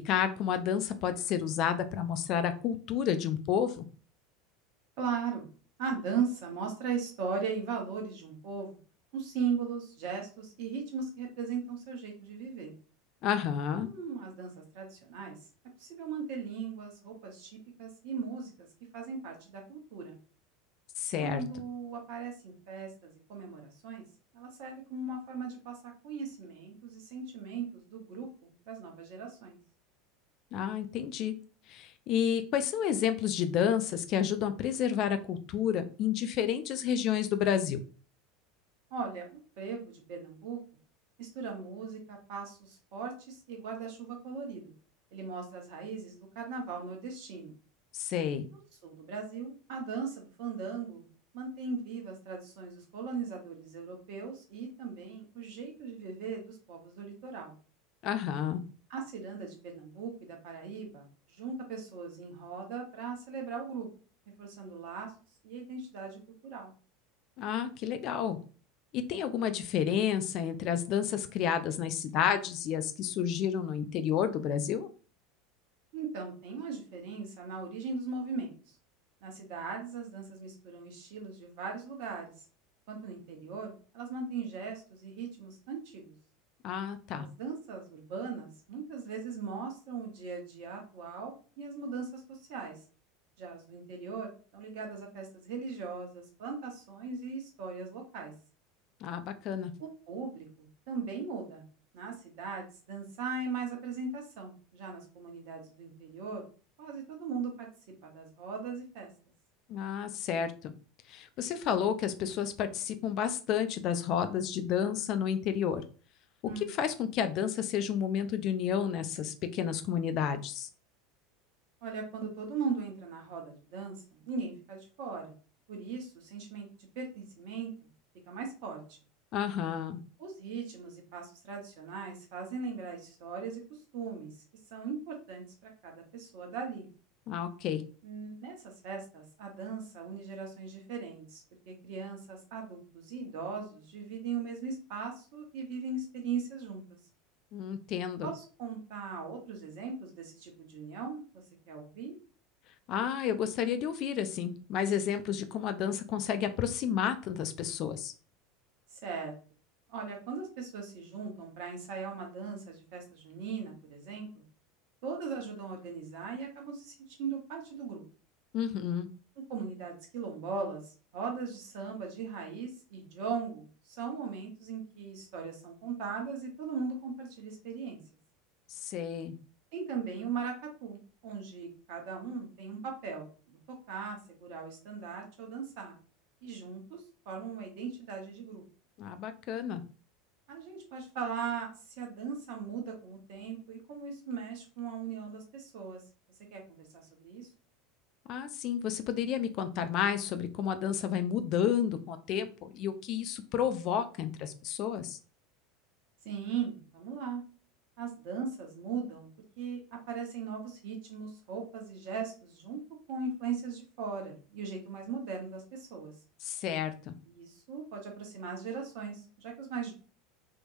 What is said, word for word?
explicar como a dança pode ser usada para mostrar a cultura de um povo? Claro, a dança mostra a história e valores de um povo com símbolos, gestos e ritmos que representam seu jeito de viver. Aham, Com as danças tradicionais, é possível manter línguas, roupas típicas e músicas que fazem parte da cultura. certo. Quando aparece em festas e comemorações, ela serve como uma forma de passar conhecimentos e sentimentos do grupo para as novas gerações. Ah, entendi. E quais são exemplos de danças que ajudam a preservar a cultura em diferentes regiões do Brasil? Olha, o frevo de Pernambuco mistura música, passos fortes e guarda-chuva colorido. Ele mostra as raízes do carnaval nordestino. Sei. No sul do Brasil, a dança do fandango mantém vivas as tradições dos colonizadores europeus e também o jeito de viver dos povos do litoral. Aham. A ciranda de Pernambuco e da Paraíba junta pessoas em roda para celebrar o grupo, reforçando laços e a identidade cultural. Ah, que legal. E tem alguma diferença entre as danças criadas nas cidades e as que surgiram no interior do Brasil? Então, tem uma diferença na origem dos movimentos. Nas cidades, as danças misturam estilos de vários lugares, enquanto no interior, elas mantêm gestos e ritmos antigos. Ah, As tá. danças urbanas muitas vezes mostram o dia a dia atual e as mudanças sociais. Já as do interior estão ligadas a festas religiosas, plantações e histórias locais. Ah, bacana. O público também muda. Nas cidades, dançar é mais apresentação. Já nas comunidades do interior, quase todo mundo participa das rodas e festas. Ah, certo. Você falou que as pessoas participam bastante das rodas de dança no interior. O que Hum. faz com que a dança seja um momento de união nessas pequenas comunidades? Olha, quando todo mundo entra na roda de dança, ninguém fica de fora. Por isso, o sentimento de pertencimento fica mais forte. Aham, Os ritmos e passos tradicionais fazem lembrar histórias e costumes que são importantes para cada pessoa dali. ah, ok. Nessas festas, a dança une gerações diferentes, porque crianças, adultos e idosos dividem o mesmo espaço e vivem experiências juntas. Entendo. Posso contar outros exemplos desse tipo de união? Você quer ouvir? Ah, eu gostaria de ouvir, assim, mais exemplos de como a dança consegue aproximar tantas pessoas. Certo. Olha, quando as pessoas se juntam para ensaiar uma dança de festa junina, por exemplo, todas ajudam a organizar e acabam se sentindo parte do grupo. Uhum. Em comunidades quilombolas, rodas de samba de raiz e jongo são momentos em que histórias são contadas e todo mundo compartilha experiências. Sei. Tem também o maracatu, onde cada um tem um papel, como tocar, segurar o estandarte ou dançar, e juntos formam uma identidade de grupo. Ah, bacana. A gente pode falar se a dança muda com o tempo e como isso mexe com a união das pessoas. Você quer conversar sobre isso? Ah, sim. Você poderia me contar mais sobre como a dança vai mudando com o tempo e o que isso provoca entre as pessoas? Sim, vamos lá. As danças mudam porque aparecem novos ritmos, roupas e gestos junto com influências de fora e o jeito mais moderno das pessoas. Certo. Isso pode aproximar as gerações, já que os mais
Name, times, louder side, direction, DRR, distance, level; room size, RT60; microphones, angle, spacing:
voice 1, 0.0-3.8 13.2-13.9 21.0-21.4 30.5-31.3 31.7-37.8 47.9-48.5 58.0-58.6 67.4-68.4 68.9-74.9 86.6-87.3 99.0-99.7 109.7-110.7 111.1-115.8 116.7-120.7 129.3-130.0 137.3-137.8 147.5-148.3 152.9-158.1 168.5-169.1 178.7-179.3 189.0-189.8 198.3-205.2 216.4-217.1, left 9 dB, 45° left, 9 dB, 0.5 m, -31 dB
voice 2, 5.0-5.5 5.8-8.8 9.1-12.7 13.8-15.4 15.8-18.7 18.9-20.2 21.2-24.0 24.3-25.8 26.0-29.6 38.9-40.6 41.2-44.7 45.1-47.5 48.5-51.1 51.3-57.5 58.9-63.9 64.4-65.1 65.4-66.7 75.9-78.6 79.2-82.3 82.9-86.1 87.2-92.8 93.4-98.3 99.8-101.6 101.9-106.5 106.8-107.7 108.0-109.1 116.4-116.6 121.8-125.3 125.7-126.7 126.9-127.9 128.3-128.8 130.2-133.6 133.9-134.3 134.7-136.9 138.0-146.8 148.2-151.2 151.7-152.2 159.0-159.3 159.9-164.4 165.0-168.0 169.5-170.8 171.1-178.0 179.7-183.3 183.9-186.0 186.4-188.6 190.5-191.7 192.0-196.0 196.5-197.5 206.2-207.4 208.0-209.3 209.6-212.8 213.1-216.1 217.3-219.9, right 5 dB, 55° right, 2 dB, 1.1 m, -39 dB
3.5 x 2.9 x 2.7 m, 0.38 s
figure-of-eight pair, 75°, 0 cm